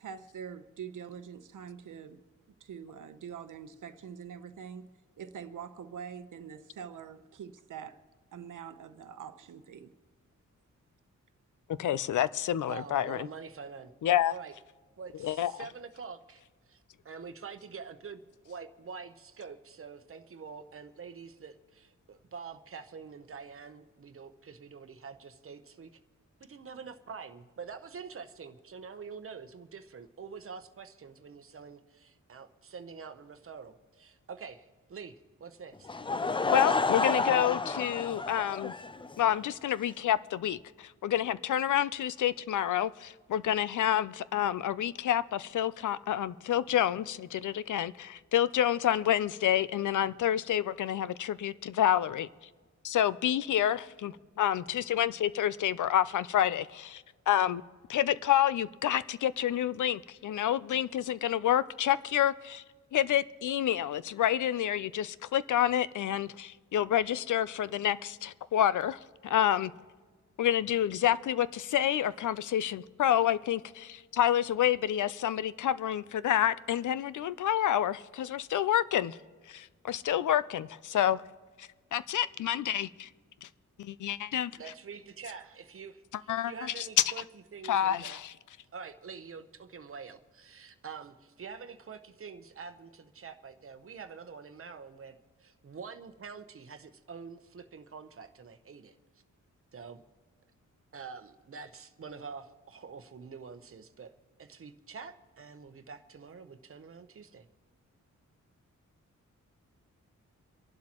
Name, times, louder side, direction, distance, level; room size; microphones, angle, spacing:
voice 1, 0.0-2.2 2.6-4.9 5.2-8.0 8.3-9.9, right 7 dB, 80° right, 0.9 m, -44 dB
voice 2, 11.8-13.3 14.0-14.3 15.2-15.6 36.5-38.7 39.2-52.3 52.8-57.6 57.9-62.6 62.9-69.7 70.4-79.2 79.5-81.2 81.6-83.1 83.4-83.5 83.8-84.5 86.3-87.0 87.7-88.3, left 11 dB, 75° left, 0.5 m, -28 dB
voice 3, 12.7-13.9 14.3-14.5 15.0-16.4 16.7-26.0 26.4-35.1 35.4-35.9 84.6-87.2 87.5-88.2 88.7-99.0 99.7-100.0 100.9-104.1 104.4-107.5, right 5 dB, 45° right, 0.9 m, -46 dB
Laughter / Crowd, 35.8-39.4, left 3 dB, 15° left, 0.4 m, -30 dB
28.0 x 11.5 x 3.0 m
wide cardioid pair, 135°, 30 cm